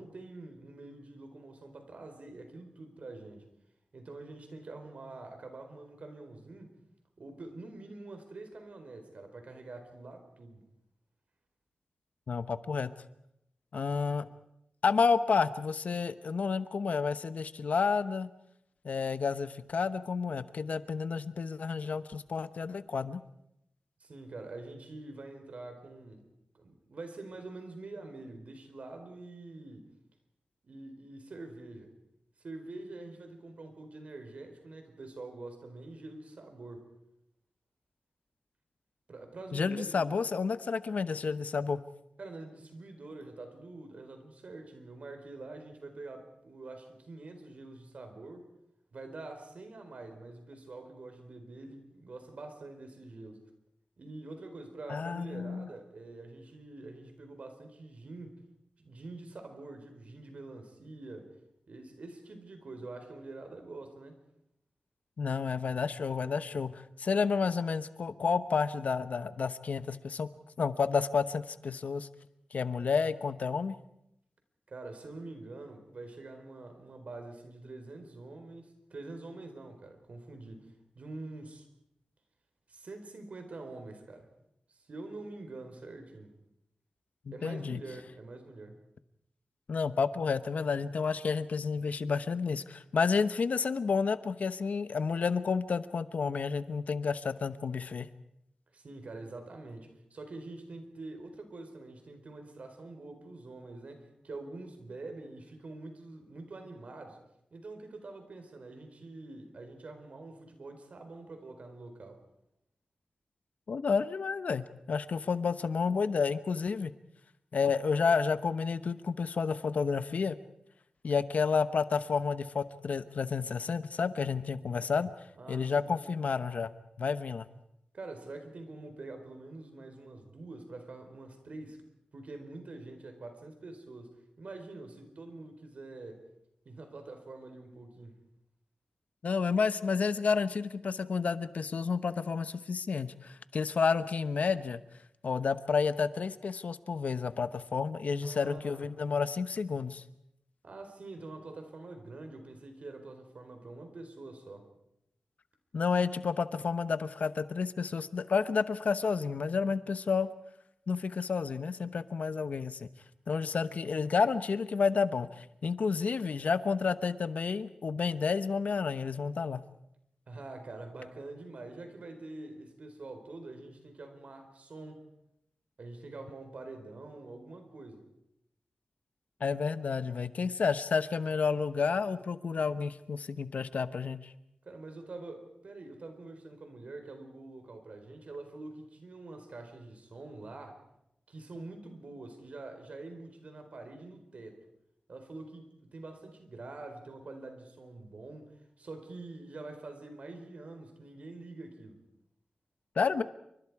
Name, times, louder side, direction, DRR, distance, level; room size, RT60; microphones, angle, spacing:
voice 1, 0.0-3.4 3.9-6.7 7.2-10.6 24.0-26.3 26.5-29.9 30.6-31.9 32.4-36.9 39.1-40.1 42.2-48.5 48.9-53.4 54.0-58.4 58.8-61.3 61.7-64.2 74.7-81.7 82.7-84.3 84.7-86.3 87.3-88.8 98.7-107.2 107.5-112.2 125.4-126.0 127.9-131.8 132.1-136.2 136.6-138.2 148.2-148.9 150.6-154.7 170.3-175.0 175.8-178.0 184.6-190.8 191.3-194.6 195.1-198.5 198.8-202.0, right 2 dB, 65° right, 6 dB, 4.3 m, -46 dB
voice 2, 12.3-12.9 13.7-14.3 14.8-18.3 18.8-23.2 39.5-41.8 54.9-55.7 65.2-70.3 70.6-72.1 72.5-73.7 87.3-87.8 89.7-98.1 113.7-116.9 117.5-120.3 121.0-125.1 125.5-126.7 127.0-127.5 139.2-144.8 145.2-150.0 155.7-160.3 160.9-162.9 163.3-169.6 179.4-184.3 203.0-203.2, left 5 dB, 75° left, 13 dB, 1.0 m, -30 dB
28.5 x 24.5 x 4.8 m, 0.80 s
wide cardioid pair, 110°, 3 cm